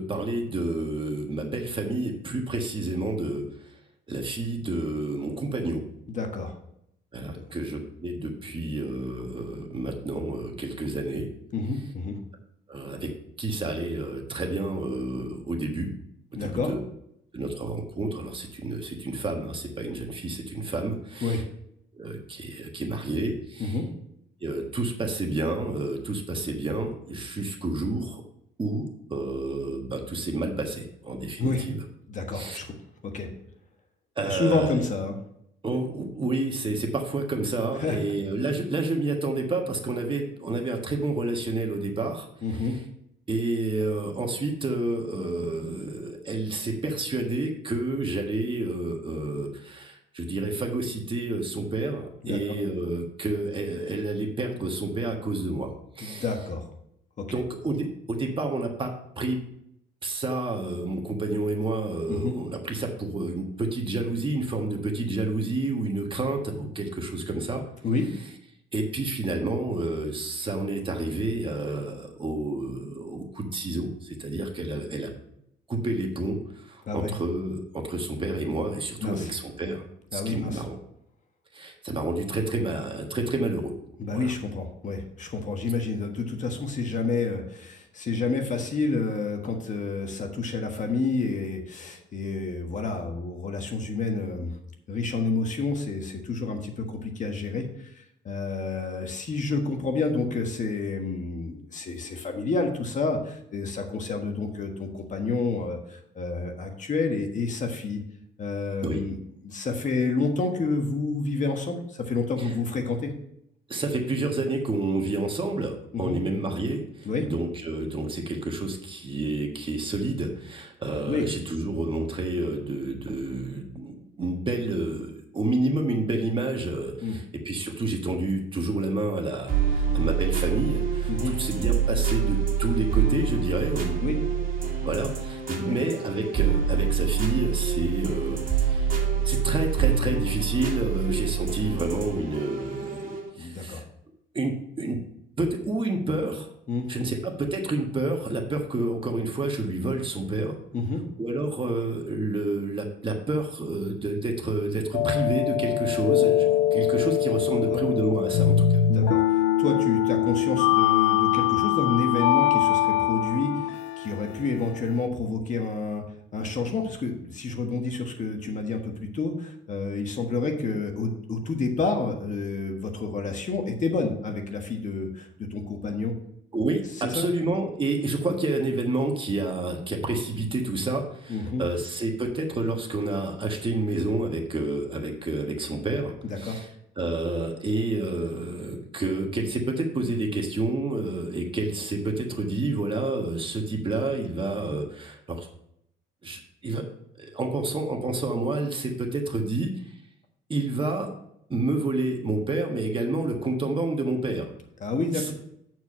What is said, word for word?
Parler de ma belle famille et plus précisément de la fille de mon compagnon, D'accord. voilà, que je connais depuis euh, maintenant euh, quelques années, Mhm, mhm. euh, avec qui ça allait euh, très bien euh, au début, au début de, D'accord. de notre rencontre. Alors c'est une, c'est une femme, hein, c'est pas une jeune fille, c'est une femme Oui. euh, qui est, qui est mariée. Mhm. Et, euh, tout se passait bien, euh, tout se passait bien jusqu'au jour où euh, ben, tout s'est mal passé, en Oui. définitive. D'accord. je- Ok. C'est souvent comme Euh, ça. Hein. oh, oui, c'est c'est parfois comme ça. Et euh, là, je, là, je m'y attendais pas parce qu'on avait, on avait un très bon relationnel au départ. Mhm. Et euh, ensuite, euh, euh, elle s'est persuadée que j'allais, euh, euh, je dirais, phagocyter euh, son père et D'accord. euh, qu'elle elle allait perdre son père à cause de moi. D'accord. Ok. Donc, au, dé- au départ, on n'a pas pris ça, euh, mon compagnon et moi, euh, on Mhm. a pris ça pour euh, une petite jalousie, une forme de petite jalousie ou une crainte ou quelque chose comme ça. Oui. Et puis finalement, euh, ça en est arrivé euh, au, au coup de ciseau, c'est-à-dire qu'elle a, elle a coupé les ponts Ah ouais. entre, entre son père et moi, et surtout avec Mince. son père, Ah ce oui, qui m'a mince. rendu, ça m'a rendu très très, ma- très très malheureux. Bah oui, Voilà. je comprends. Oui, je comprends. J'imagine. De toute façon, c'est jamais, euh, c'est jamais facile euh, quand euh, ça touche à la famille et, et voilà, aux relations humaines euh, riches en émotions. C'est, c'est toujours un petit peu compliqué à gérer. Euh, si je comprends bien, donc euh, c'est, hum, c'est, c'est familial tout ça. Et ça concerne donc euh, ton compagnon euh, euh, actuel et, et sa fille. Euh, Oui. Ça fait longtemps que vous vivez ensemble? Ça fait longtemps que vous vous fréquentez? Ça fait plusieurs années qu'on vit ensemble, on est Mhm. même mariés, Oui, donc euh, donc c'est quelque chose qui est, qui est solide. Euh, oui, J'ai toujours montré euh, de, de- une belle, euh, au minimum une belle image, euh, mmh, et puis surtout j'ai tendu toujours la main à, la, à ma belle famille. Tout mhm, s'est bien passé de tous les côtés, je dirais, euh, oui, voilà. oui, Mais avec, euh, avec sa fille, c'est euh, c'est très très très difficile. Euh, J'ai senti vraiment une d'accord. Une une peut ou une peur, je ne Mmh, sais pas, peut-être une peur, la peur que encore une fois je lui vole son père, mhm, ou alors, heu, le la la peur, heu, de d'être, d'être privé de quelque chose, je quelque chose qui ressemble de près ou de loin à ça en tout cas. d'accord. Toi, tu as conscience de, de quelque chose, d'un événement qui se serait produit, qui aurait pu éventuellement provoquer un, un changement? Parce que si je rebondis sur ce que tu m'as dit un peu plus tôt, euh, il semblerait que au, au tout départ, euh, votre relation était bonne avec la fille de, de ton compagnon. Oui, C'est ça? absolument, et je crois qu'il y a un événement qui a qui a précipité tout ça, heu, Mhm, c'est peut-être lorsqu'on a acheté une maison avec, heu, avec, heu, avec son père. d'accord. Heu et heu, que qu'elle s'est peut-être posé des questions, heu et qu'elle s'est peut-être dit: «Voilà, heu, ce type-là, il va, heu» alors j il va en pensant en pensant à moi, elle s'est peut-être dit: «Il va me voler mon père, mais également le compte en banque de mon père». Ah oui, d'accord.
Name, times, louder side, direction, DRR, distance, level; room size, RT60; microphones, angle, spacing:
voice 1, 0.0-3.8 4.1-5.8 7.1-11.3 12.7-13.1 13.4-15.9 16.3-16.8 17.3-21.4 21.9-23.8 24.4-28.2 28.6-31.8 32.3-32.6 34.2-34.8 35.6-42.8 43.3-55.7 55.9-56.3 57.2-59.4 60.0-67.6 68.7-75.1 75.7-79.8 80.1-80.8 81.5-83.7 84.1-84.3 108.8-109.0 112.4-112.5 113.7-134.1 134.8-138.9 139.2-143.8 144.3-145.0 145.4-146.5 146.9-150.6 151.2-158.8 176.5-195.5 196.2-196.8 197.1-199.9 200.5-201.1 201.5-204.5 205.1-205.3, right 2 dB, 25° right, 3 dB, 1.4 m, -29 dB
voice 2, 6.1-6.5 11.5-12.2 16.3-16.7 21.2-21.4 23.6-23.9 31.4-31.7 32.1-32.7 33.0-33.3 34.3-35.1 37.8-38.0 42.4-42.8 52.2-52.4 56.0-56.7 57.2-57.3 62.1-62.3 67.8-68.1 76.9-77.1 79.0-79.3 80.1-80.6 84.0-94.5 94.9-97.7 97.9-108.0 108.4-109.2 109.4-113.1 115.9-116.2 117.0-117.3 121.1-121.3 127.0-127.2 131.1-131.3 134.0-134.2 135.6-135.8 143.4-143.8 146.7-147.1 150.7-151.0 157.5-157.8 158.9-166.0 166.3-176.1 177.0-177.3 181.3-181.7 186.2-186.6 204.8-205.3, left 3 dB, 40° left, 5 dB, 1.4 m, -29 dB
sound 1, 129.5-143.3, right 7 dB, 45° right, 2.1 m, -26 dB
sound 2, 154.9-165.1, left 12 dB, 80° left, 0.5 m, -23 dB
8.2 x 4.7 x 5.6 m, 0.74 s
cardioid pair, 100°, 19 cm